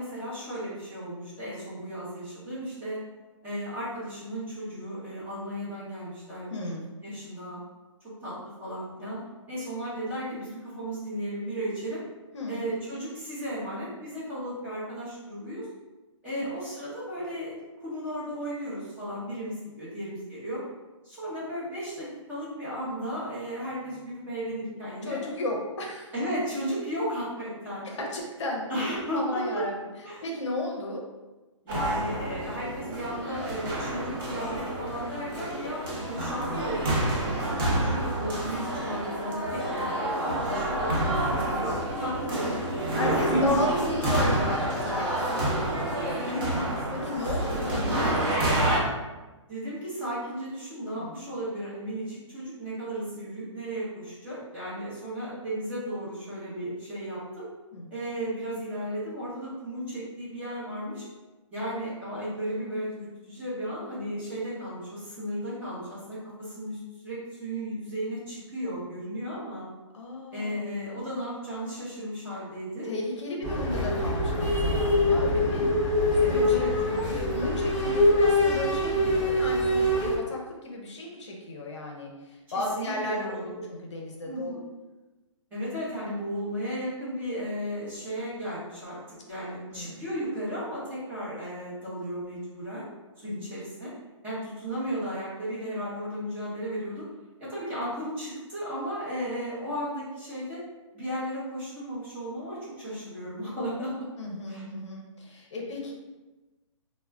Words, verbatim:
Mesela şöyle bir şey olmuştu en son bu yaz yaşadığım. İşte, eee, arkadaşımın çocuğu, eee, Almanya'dan gelmişler. Çocuk Hımm. iki yaşında, çok tatlı falan filan. Neyse onlar dediler ki biz bir kafamızı dinleyelim, bira içelim. Hımm. Eee, çocuk size emanet. Biz de kalabalık bir arkadaş grubuyuz. Eee, o sırada böyle kumun orada oynuyoruz falan. Birimiz gidiyor, diğerimiz geliyor. Sonra böyle beş dakikalık bir anda, eee, herkes gülüp eğlenirken yine Çocuk yok. Evet, çocuk yok hakikaten. Gerçekten. Aman yarabbim. Peki ne oldu? Yani, eee, herkes bir anda, eee, çığlık kıyamet falan derken bir anda koşan bir Herkes dağıldı gitti o zaman. Peki ne oldu? Dedim ki sakince düşün, ne yapmış olabilir? Hani minicik çocuk ne kadar hızlı yürüyüp nereye koşacak? Yani sonra denize doğru şöyle bir şey yaptım. Hı hı. Eee, biraz ilerledim. Orada da kumun çektiği bir yer varmış. Yani ay, böyle bir böyle ürkütücü bir an. Hani şeyde kalmış, o sınırda kalmış. Aslında kafasının üstü sürekli suyun yüzeyine çıkıyor, görünüyor ama, A! eee, o da ne yapacağını şaşırmış hâldeydi. Tehlikeli bir noktada kalmış aynı zamanda. Öyle bir sebep çektiğine göre kumun çektiği aslında şey değil mi? Yani sonuçta bir bataklık gibi bir şey mi çekiyor yani? Bazı yerler Kesinlikle. olur çünkü denizde Hı hı. doğru. Evet, evet, hani boğulmaya yakın bir, eee, şeye gelmiş artık. Yani Hımm. çıkıyor yukarı ama tekrar, eee, dalıyor mecburen suyun içerisine. Yani tutunamıyordu ayaklarıyla herhâlde orada mücadele veriyordu. Ya, tabii ki aklım çıktı ama, eee, o andaki şeyde bir yerlere koşturmamış olmama çok şaşırıyorum. Hı hı, hı hı. E, peki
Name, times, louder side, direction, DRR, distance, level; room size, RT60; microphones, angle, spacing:
voice 1, 0.0-3.0 3.4-6.7 7.0-7.6 8.2-9.2 9.5-12.0 12.5-15.7 16.2-20.6 21.0-25.2 26.1-27.9 28.7-29.6 30.0-30.2 31.6-42.5 42.9-43.9 46.3-46.6 47.5-48.0 49.5-57.4 57.9-61.0 61.5-69.7 70.3-72.9 76.2-77.2 82.7-83.6 84.2-84.6 85.5-89.0 89.3-92.8 93.2-93.9 94.2-97.0 97.4-100.6 100.9-104.1 104.5-104.6, equal, 10° right, -11 dB, 0.8 m, -34 dB
voice 2, 6.5-6.9 12.3-12.6 16.2-16.5 25.0-26.1 27.8-28.7 29.1-29.7 30.2-31.0 40.1-40.4 41.5-41.8 43.0-46.5 47.0-48.9 51.0-51.3 57.7-57.9 69.9-70.7 72.8-75.7 76.3-76.6 77.1-84.6 89.7-90.1 93.2-93.5 104.2-105.9, left 2 dB, 65° left, -1 dB, 0.6 m, -34 dB
sound 1, 31.7-48.8, right 1 dB, 40° right, 0.8 m, -29 dB
sound 2, 73.4-80.2, left 1 dB, 20° left, 0.9 m, -24 dB
2.3 x 2.1 x 3.3 m, 1.2 s
hypercardioid pair, 160°, 16 cm